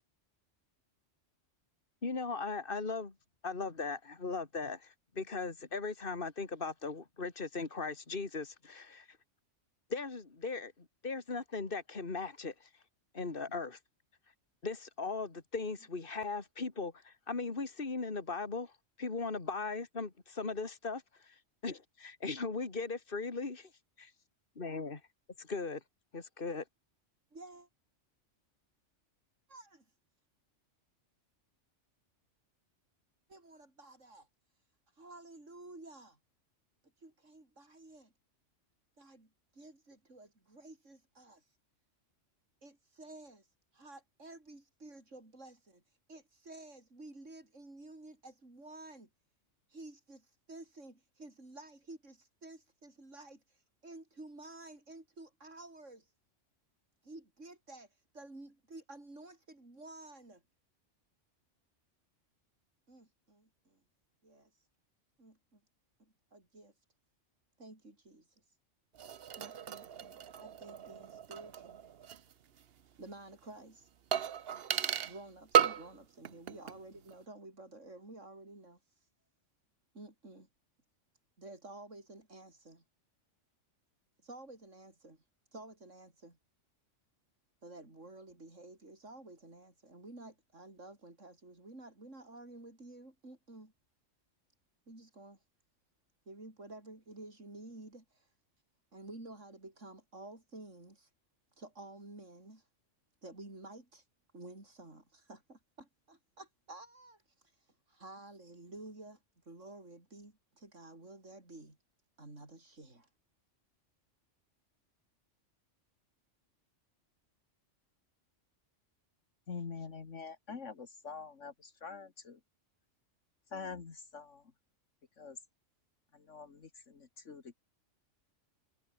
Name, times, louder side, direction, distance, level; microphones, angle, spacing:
voice 1, 2.0-3.1 3.4-9.1 9.9-10.7 11.0-12.7 13.1-13.8 14.6-18.7 19.0-21.3 21.6-23.7 24.0-24.1 24.6-25.0 25.4-25.8 26.1-26.6, left 4 dB, 45° left, 2.6 m, -38 dB
voice 2, 27.3-27.7 29.5-29.9 33.3-34.3 34.9-36.2 37.0-38.1 39.0-41.6 42.6-43.5 43.7-45.8 46.1-49.1 49.7-56.1 57.0-60.4 62.9-63.8 64.2-64.6 65.2-65.6 66.0-66.7 67.6-68.4 69.4-71.8 73.0-73.9 75.0-79.1 79.9-80.5 81.4-82.8 84.2-85.2 85.5-86.4 87.6-93.7 94.9-95.4 96.3-98.3 98.9-101.1 101.6-102.7 103.2-104.1 104.3-111.8 112.2-113.1, right 2 dB, 80° right, 5.9 m, -52 dB
sound 1, 68.9-72.3 72.6-72.7 74.1-75.2 75.5-76.0 76.3-76.8 77.1-77.2, right 8 dB, 55° right, 1.0 m, -34 dB
voice 3, 119.5-122.4 123.5-124.4 125.2-125.4 126.1-127.6, left 5 dB, 75° left, 2.2 m, -45 dB
omnidirectional pair, 1.3 m